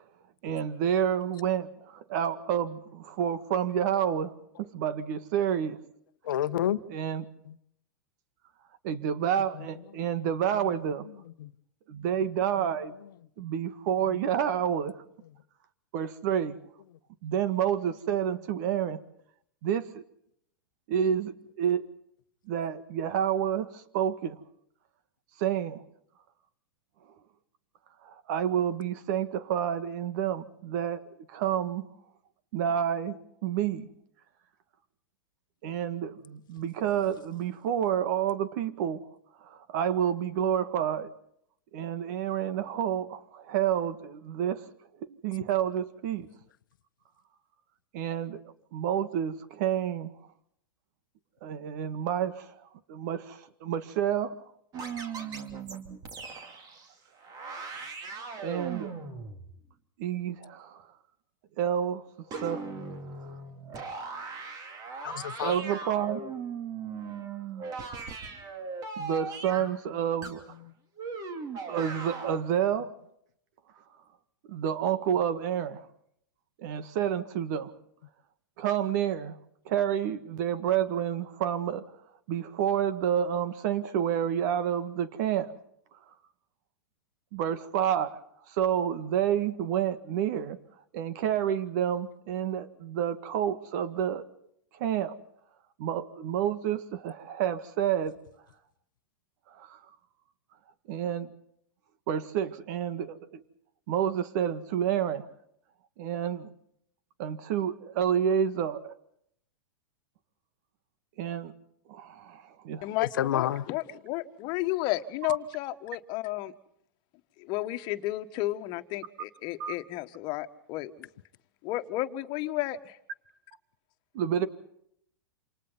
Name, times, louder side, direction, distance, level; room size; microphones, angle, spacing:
voice 1, 0.4-5.8 6.9-7.3 8.8-11.1 11.9-12.9 13.4-14.9 15.9-16.6 17.2-19.0 19.6-20.0 20.9-21.9 22.5-24.4 25.4-25.8 28.0-31.0 31.3-31.9 32.5-33.9 35.6-39.1 39.4-41.1 41.7-44.7 45.2-46.3 47.9-48.4 48.7-50.1 51.4-52.5 52.9-54.3 58.4-58.9 60.0-60.8 61.6-62.0 62.4-62.6 65.4-66.2 69.0-70.5 71.7-72.9 74.5-75.9 76.6-77.7 78.6-79.4 79.7-81.9 82.3-85.5 87.3-88.2 88.5-90.6 90.9-94.2 94.7-95.2 95.8-98.2 99.5-99.8 100.9-101.3 102.1-103.4 103.9-105.3 106.0-106.5 107.2-109.0 111.2-111.5 111.9-112.9 119.6-119.7 124.1-124.5, right 9 dB, 55° right, 1.9 m, -29 dB
voice 2, 6.2-6.8 7.5-7.6 11.4-11.5 65.0-65.5 113.0-113.6, left 11 dB, 70° left, 1.1 m, -28 dB
sound 1, 54.7-56.9 57.2-59.6 62.3-69.8 70.2-70.4 71.0-72.4, right 5 dB, 35° right, 3.0 m, -39 dB
voice 3, 112.8-116.5 117.4-121.1 121.6-123.0, left 16 dB, 45° left, 1.6 m, -32 dB
28.5 x 27.0 x 4.1 m
hypercardioid pair, 105°, 11 cm